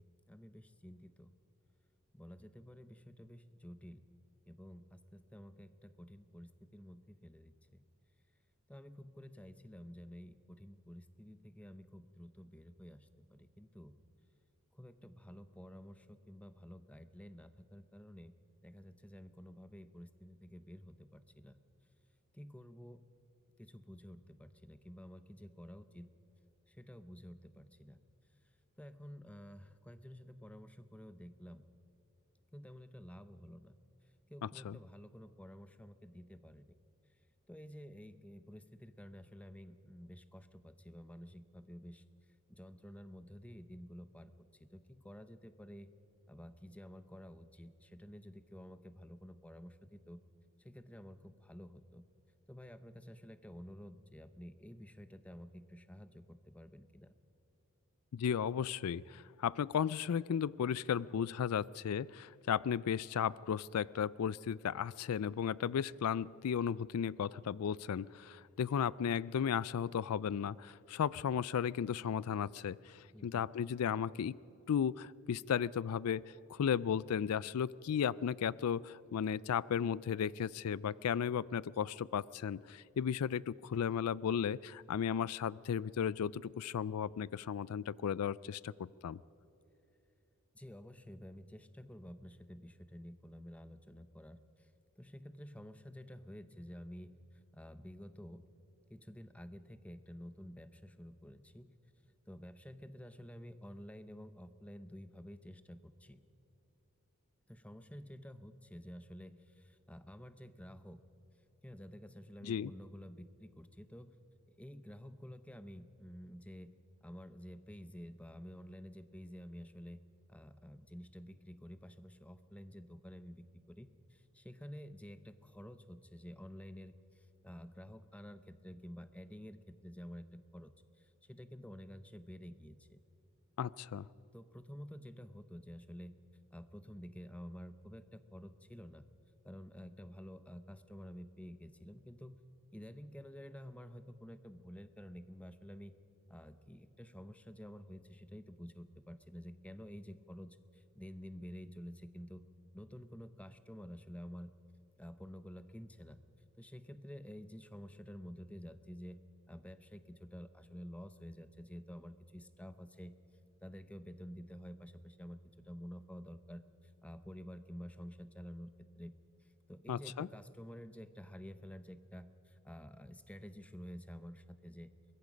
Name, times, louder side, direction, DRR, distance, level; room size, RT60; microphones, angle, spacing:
voice 1, 0.3-1.3 2.1-4.0 4.5-7.8 8.7-14.0 14.7-18.3 18.6-21.6 22.3-23.1 23.6-26.1 26.7-28.0 28.8-31.6 32.5-33.7 34.3-36.8 37.5-42.0 42.5-45.9 46.3-50.2 50.6-52.0 52.5-57.1 73.1-73.5 90.5-94.7 95.0-97.1 97.5-98.4 98.9-101.7 102.3-106.2 107.5-111.0 111.6-114.2 114.6-116.7 117.0-120.0 120.3-133.0 134.3-136.1 136.5-139.1 139.4-142.4 142.7-146.0 146.3-152.4 152.7-154.5 155.0-156.2 156.6-159.2 159.5-163.1 163.6-166.6 167.0-169.1 169.7-174.9, equal, 5° left, 11 dB, 0.7 m, -51 dB
voice 2, 34.4-34.8 58.1-74.4 74.7-76.2 76.5-88.7 89.0-89.2 112.4-112.7 133.6-134.1 169.9-170.3, left 8 dB, 85° left, 22 dB, 0.4 m, -35 dB
23.5 x 21.5 x 5.1 m, 2.9 s
head